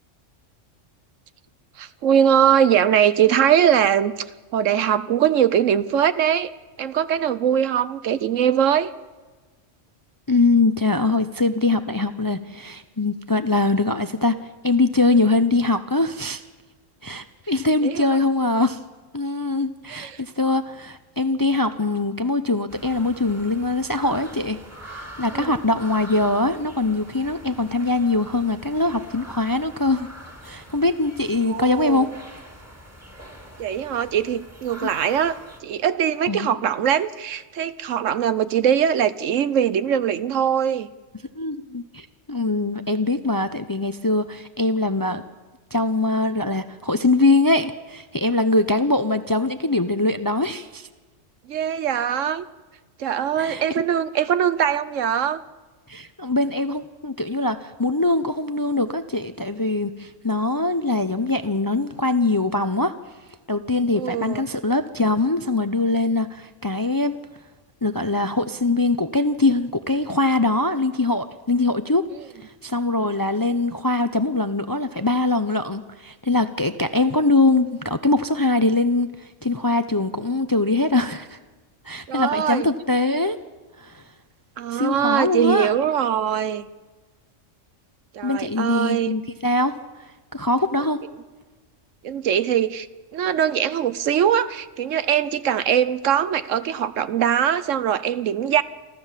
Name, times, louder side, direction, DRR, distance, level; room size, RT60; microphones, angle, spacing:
voice 1, 1.8-4.2 4.5-6.5 6.8-8.9 17.8-18.0 19.9-20.2 25.3-25.6 31.5-32.1 33.6-40.9 51.5-52.4 53.0-55.4 63.9-64.4 82.1-82.7 84.6-86.7 88.1-89.2 92.0-92.9 93.1-98.6, right 9 dB, 75° right, 14 dB, 1.2 m, -21 dB
voice 2, 10.3-14.4 14.6-16.4 17.0-18.8 19.1-24.6 24.9-30.1 30.4-32.1 36.3-36.6 41.3-45.2 45.7-50.9 53.4-53.6 55.9-62.9 63.5-67.2 67.8-72.1 72.4-81.4 81.8-83.4 83.8-84.0 84.7-85.7 88.2-89.8 90.3-91.0, left 2 dB, 25° left, 10 dB, 0.5 m, -22 dB
sound 1, 22.7-35.6, right 1 dB, 10° right, 1.8 m, -43 dB
28.5 x 12.0 x 7.4 m, 1.3 s
omnidirectional pair, 1.3 m